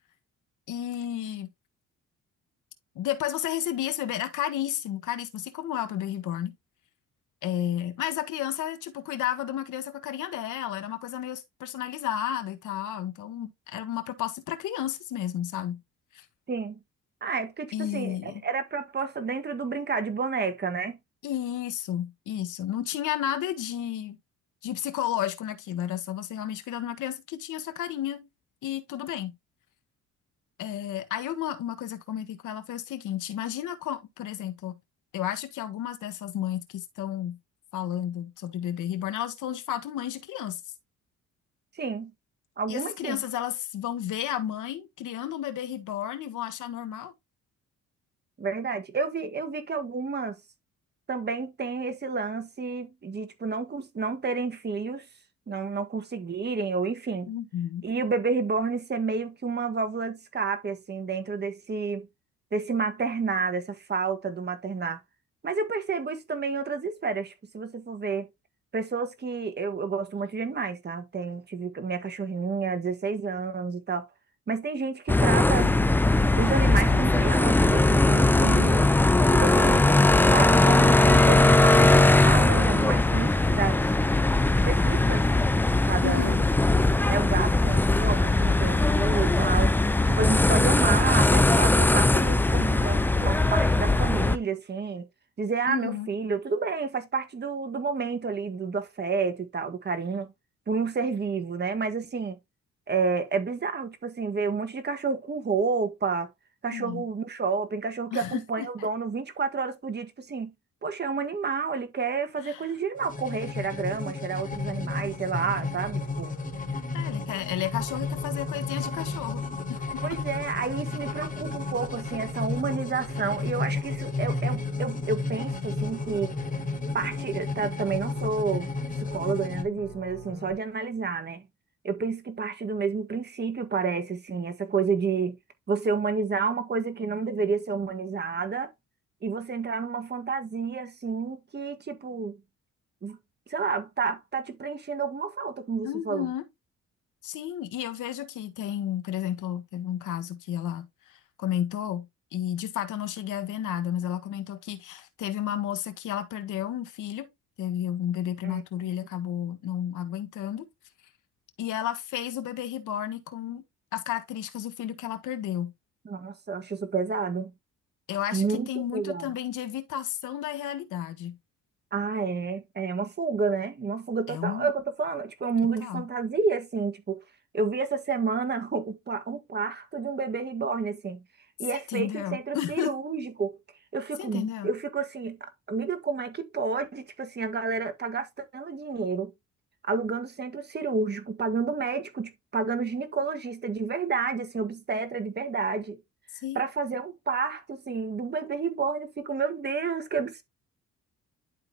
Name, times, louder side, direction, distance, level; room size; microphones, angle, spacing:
voice 1, 0.7-1.5 2.9-6.5 7.4-15.8 16.1-16.2 17.7-18.4 21.2-24.2 24.6-28.3 28.6-29.4 30.6-34.8 35.1-37.4 37.7-40.6 42.7-47.1 57.3-57.9 76.6-77.3 86.0-86.4 95.7-96.1 106.7-107.0 108.1-108.9 112.4-112.6 116.9-119.4 119.7-120.2 145.8-146.5 147.2-157.3 157.6-160.7 161.6-163.6 163.9-165.7 168.1-171.4 174.3-174.7 175.8-176.0 181.7-183.0 184.2-184.7 196.4-196.6, left 11 dB, 80° left, 1.4 m, -32 dB
voice 2, 16.5-16.8 17.2-21.0 41.7-42.1 42.6-43.2 48.4-50.4 51.1-55.0 55.5-57.3 57.8-62.1 62.5-65.0 65.4-68.3 68.7-74.1 74.5-75.8 76.4-78.9 79.3-83.8 84.7-85.3 85.7-86.4 87.1-89.7 90.1-95.1 95.4-100.3 100.7-102.4 102.9-106.3 106.6-110.5 110.8-116.3 120.0-126.4 126.9-128.7 129.0-131.4 131.8-135.4 135.7-138.7 139.2-142.4 143.0-143.2 143.5-146.3 158.4-158.6 166.0-167.5 168.3-169.3 171.9-177.2 177.5-181.2 181.6-183.6 183.9-189.3 189.9-196.0 196.5-200.4, right 5 dB, 35° right, 1.5 m, -30 dB
sound 1, 75.1-94.4, left 2 dB, 5° left, 0.5 m, -20 dB
sound 2, 113.0-129.6, left 3 dB, 25° left, 1.8 m, -32 dB
sound 3, 114.5-130.5, left 3 dB, 60° left, 2.5 m, -44 dB
11.5 x 3.9 x 2.8 m
cardioid pair, 90°, 30 cm